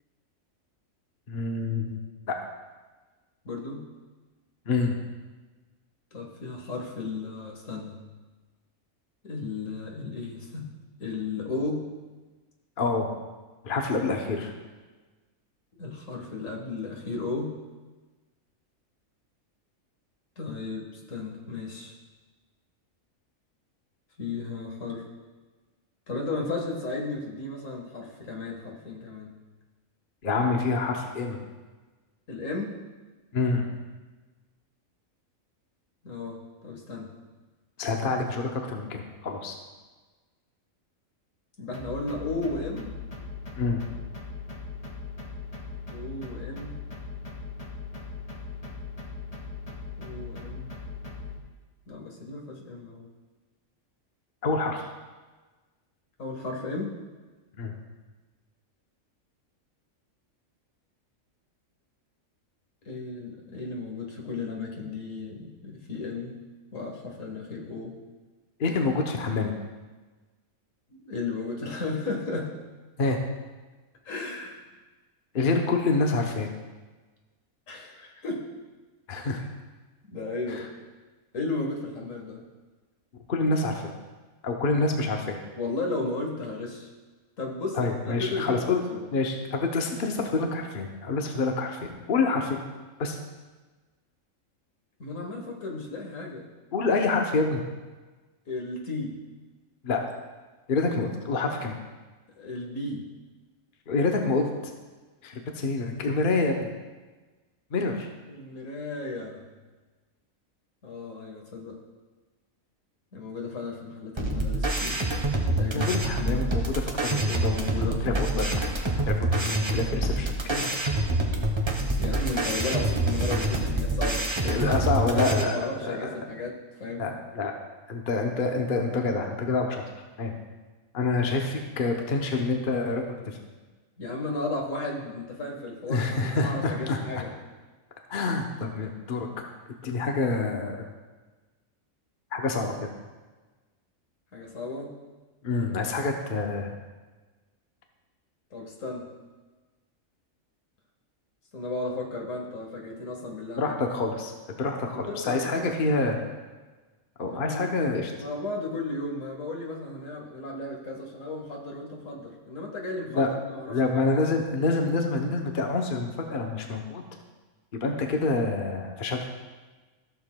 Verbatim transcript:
مم. لا. برضو. مم. طب فيها حرف ال استنى، ال ال ايه استنى، الاو. اه، الحرف اللي قبل الاخير. الحرف اللي قبل الاخير او. طيب استنى ماشي، فيها حرف. طب انت ما ينفعش تساعدني وتديني مثلا حرف كمان، حرفين كمان؟ يا عم فيها حرف ام. الام. امم اه طب استنى. سهلت عليك، مش هقولك اكتر من كده خلاص. يبقى احنا قلنا او وام. امم او وام. او وام. لا بس دي ما فيهاش ام اهو. اول حرف. اول حرف ام. امم ايه ايه اللي موجود في كل الاماكن دي في ام وحرف الاخير او؟ ايه اللي موجود في الحمام؟ ايه اللي موجود في الحمام؟ ايه غير كل الناس عارفاه. ده ايه ده؟ ايه اللي موجود في الحمام ده؟ كل الناس عارفاه، او كل الناس مش عارفاه. والله لو ما قلت هغش. طب بص طيب انا ماشي كده خلاص، خسرت قول خلاص. ماشي. طب انت بس انت لسه فاضلك حرفين، أو لسه فاضلك حرفين، قول الحرفين بس. ما انا عمال افكر مش لاقي حاجه. قول اي حرف يا ابني. التي. لا، يا ريتك ما قلت. قول حرف كمان. البي. يا ريتك ما قلت. يخرب بيت سنينك، المرايه يا ابني. ميرور. المرايه. اه ايوه تصدق، هي موجوده فعلا في محلات الملابس موجودة في الثلاجة. الحمام، موجودة في أكتر من أوضة، موجودة في أوضة في أوضة، موجودة في الريسبشن كده. يا عم انت والله العظيم من ورا بتقول حاجات صعبه. لا صعب، لا لا ما بعرفش لا اجهز حاجات فاهم. لا لا. أنت أنت أنت أنت جدع، أنت جدع وشاطر. أيوة. أنا شايف فيك بوتنشال إن أنت رابر تفهم. يا عم انا اضعف واحد انت فاهم في الحوار، مش هعرف اجهز حاجه. طب دورك، اديني حاجة، حاجة صعبة كده. حاجه صعبه. امم عايز حاجة ت- طب استنى، استنى بقعد افكر بقى، انت فاجئتني اصلا بالله انا براحتك بفكر. خالص، براحتك خالص، انت بس عايز بتفكر. حاجة فيها، أو عايز حاجة قشطة. مع بعض كل يوم ما بقول لي مثلا هنلعب نلعب لعبه كذا عشان انا محضر وانت محضر، انما انت جاي لي محضر لا ما اعرفش لا، ما انا حاجه. لازم لازم لازم لازم بتاع عنصر المفاجأة لو مش موجود يبقى انت كده فشلت.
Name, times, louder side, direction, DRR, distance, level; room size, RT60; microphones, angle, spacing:
voice 1, 1.3-2.0 2.3-2.4 4.7-4.9 12.8-13.1 13.6-14.5 30.2-31.4 33.3-33.6 37.8-39.6 43.6-43.8 54.4-54.9 57.6-57.8 68.6-69.5 73.0-73.2 75.3-76.5 79.1-79.4 80.5-80.7 83.3-83.9 84.4-85.4 87.7-88.8 89.1-91.8 92.1-92.6 93.0-93.2 96.7-97.6 99.8-100.0 100.7-101.8 103.9-104.5 105.2-106.6 107.7-108.1 115.7-117.6 118.0-118.5 119.1-120.7 124.4-126.1 127.0-127.5 127.9-129.8 130.2-130.3 130.9-133.4 135.9-137.0 138.1-139.3 139.8-140.9 142.3-142.9 145.4-146.7 153.6-154.3 154.6-156.2 157.2-158.1 163.1-163.3 163.7-167.0 167.8-169.2, left 3 dB, 45° left, 2 dB, 0.8 m, -27 dB
voice 2, 3.5-3.8 6.1-8.0 9.2-10.7 11.0-11.9 15.8-17.5 20.4-21.9 24.2-25.0 26.1-29.3 32.3-32.8 36.0-37.1 41.6-42.9 45.9-46.8 50.0-50.7 51.9-53.1 56.2-57.0 62.9-66.4 66.7-68.0 70.9-72.5 74.1-74.7 77.7-78.4 79.1-79.3 80.1-80.6 81.3-82.4 85.6-86.9 87.4-89.1 95.0-96.5 98.5-99.1 102.4-103.0 108.3-109.4 110.8-111.8 113.1-115.1 115.6-115.9 116.2-116.4 117.3-118.6 122.0-127.1 134.0-137.3 144.3-144.9 145.5-145.6 148.5-149.1 151.5-153.8 154.9-155.7 157.3-157.7 158.2-163.7, left 3 dB, 70° left, 0 dB, 1.8 m, -34 dB
sound 1, 41.7-51.4, left 4 dB, 30° left, 1.1 m, -39 dB
sound 2, 114.2-125.4, right 1 dB, 25° right, 1.0 m, -26 dB
14.5 x 6.9 x 2.2 m, 1.3 s
omnidirectional pair, 1.4 m